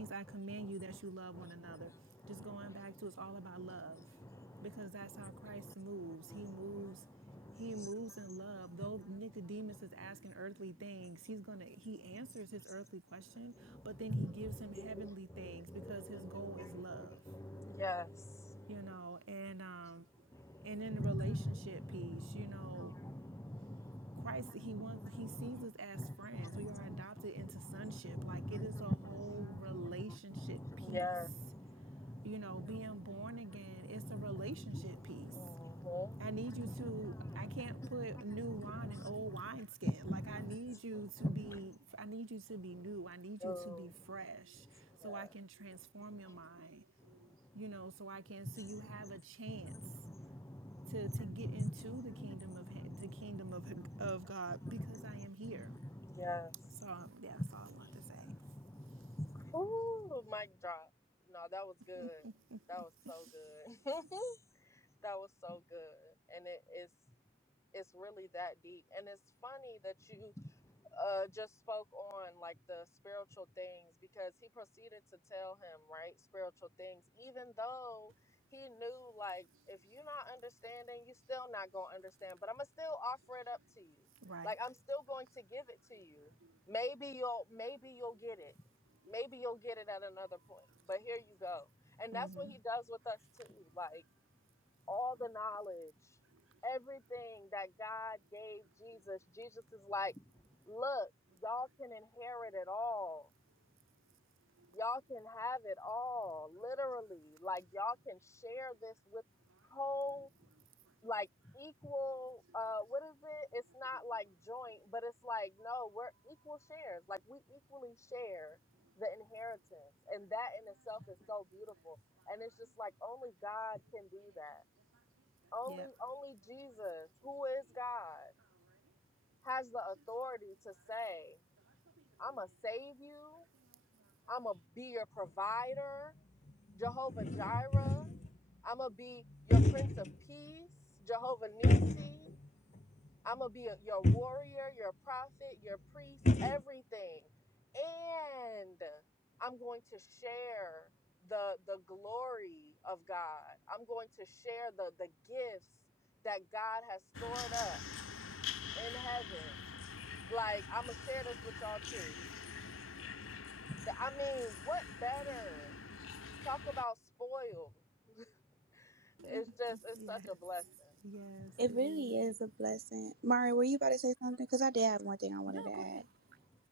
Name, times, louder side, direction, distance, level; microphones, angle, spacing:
voice 1, 0.0-1.9 2.3-4.1 4.4-7.0 7.6-17.7 18.7-20.3 20.6-22.9 24.2-30.6 30.9-31.1 31.8-35.9 36.2-49.7 50.9-55.8 56.8-58.4 61.9-62.7 63.0-63.6 84.2-84.5 86.2-86.6 89.0-89.1 92.1-92.5 96.3-96.4 98.9-99.0 104.6-104.8 122.2-122.3 124.9-125.0 125.4-125.9 128.6-128.9 131.7-132.0 133.6-134.1 169.2-169.4 169.7-170.3 171.0-172.1 175.5-176.1, right 3 dB, 80° right, 1.6 m, -46 dB
voice 2, 0.6-1.0 1.3-3.1 3.6-7.9 8.4-9.0 9.7-10.4 12.1-12.2 13.5-19.0 20.3-41.7 43.4-44.1 44.8-45.3 46.1-46.4 47.0-47.6 48.4-49.2 49.5-54.2 54.5-57.0 57.4-60.9 61.3-62.2 62.7-66.9 67.7-75.0 75.3-78.1 78.5-84.0 84.4-86.3 86.7-88.5 89.1-94.0 94.9-96.2 96.6-103.3 104.7-109.2 109.6-110.3 111.0-118.6 119.0-122.0 122.3-124.6 125.5-128.3 129.4-131.4 132.2-133.4 134.3-136.1 136.7-138.1 138.6-140.7 141.0-142.3 143.2-147.3 147.7-149.0 149.4-150.9 151.2-155.6 156.2-157.8 158.7-159.6 160.3-162.2 163.7-165.8 166.4-167.7 168.1-168.3 168.7-170.9 171.4-171.6, left 2 dB, 15° left, 1.8 m, -44 dB
sound 1, 135.2-135.3 135.7-135.8 136.5-136.6 136.8-138.3 139.3-140.2 140.5-140.6 141.6-142.5 142.8-142.9 143.7-143.8 144.0-144.4 145.7-145.8 146.0-146.6, left 1 dB, 35° left, 1.1 m, -30 dB
sound 2, 157.1-166.8, left 6 dB, 80° left, 1.9 m, -46 dB
voice 3, 171.6-176.0, right 3 dB, 50° right, 2.0 m, -34 dB
head